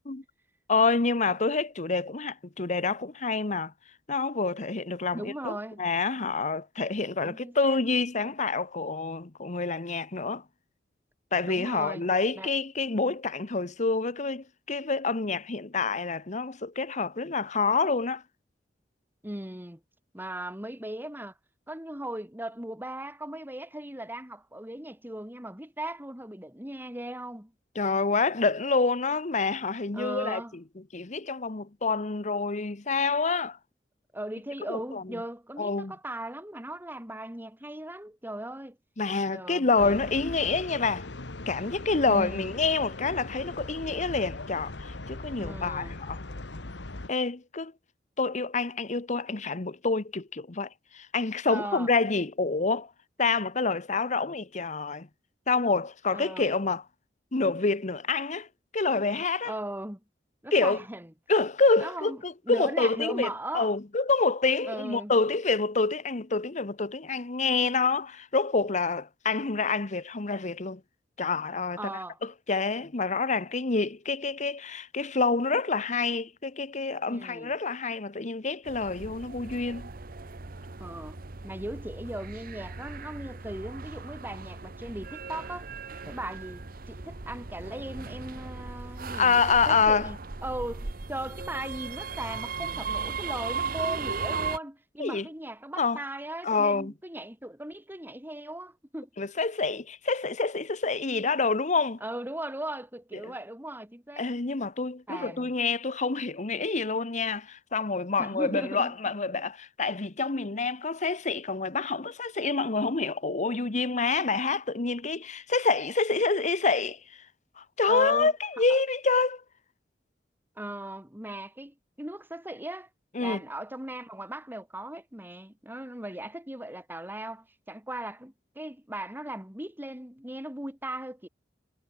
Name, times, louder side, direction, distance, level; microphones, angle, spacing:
voice 1, 0.7-3.7 4.1-10.4 11.3-18.2 27.8-30.4 30.9-33.6 34.7-35.0 35.6-35.9 39.0-41.1 41.5-46.2 47.1-47.7 48.2-50.7 50.9-52.9 53.2-55.1 55.5-56.8 57.3-58.5 58.7-59.5 60.5-60.8 61.3-70.8 71.2-71.9 72.2-79.9 89.2-90.1 95.0-95.3 95.8-96.0 96.4-96.9 99.2-102.0 103.2-103.3 104.2-117.0 117.6-119.4 123.1-123.4, left 4 dB, 40° left, 1.0 m, -27 dB
voice 2, 5.1-5.8 7.2-7.8 11.4-12.0 12.3-12.5 19.2-19.8 20.1-21.3 21.7-27.5 29.9-30.6 34.1-38.8 39.3-39.9 42.1-42.5 45.4-46.0 51.5-51.9 56.1-56.4 59.4-60.0 60.4-61.1 61.8-62.2 62.5-63.7 64.6-65.1 71.8-72.2 77.1-77.5 80.8-81.2 81.4-85.7 86.0-99.1 102.0-104.3 105.1-105.5 108.2-109.0 117.8-118.3 118.7-118.8 120.6-122.9 123.2-131.3, right 1 dB, 10° right, 4.3 m, -38 dB
sound 1, 39.8-47.1, left 2 dB, 80° left, 1.6 m, -40 dB
sound 2, 78.7-94.6, right 4 dB, 55° right, 1.1 m, -37 dB
head